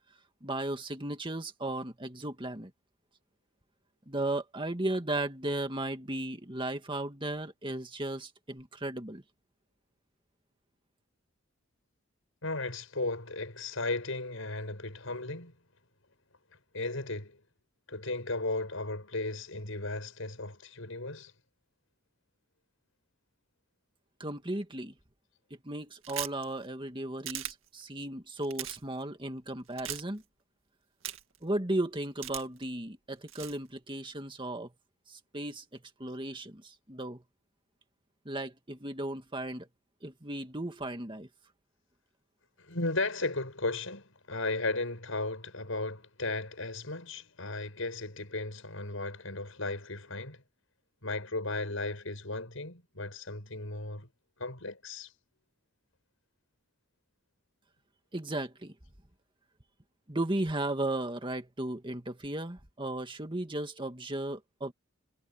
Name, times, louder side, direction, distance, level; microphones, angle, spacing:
voice 1, 0.4-2.7 4.1-9.2 24.2-24.9 25.5-30.2 31.4-34.7 35.1-37.2 38.3-39.7 40.0-41.3 58.1-58.8 60.1-64.7, right 1 dB, 25° right, 2.1 m, -35 dB
voice 2, 12.4-15.5 16.7-17.4 17.9-21.3 42.6-50.4 51.0-54.1 54.4-55.1, left 2 dB, 75° left, 6.7 m, -35 dB
Pepper Mill, 26.0-26.4 27.3-27.5 28.4-28.8 29.8-30.0 31.0-31.4 32.2-32.6 33.3-33.6, right 12 dB, 75° right, 2.1 m, -37 dB
head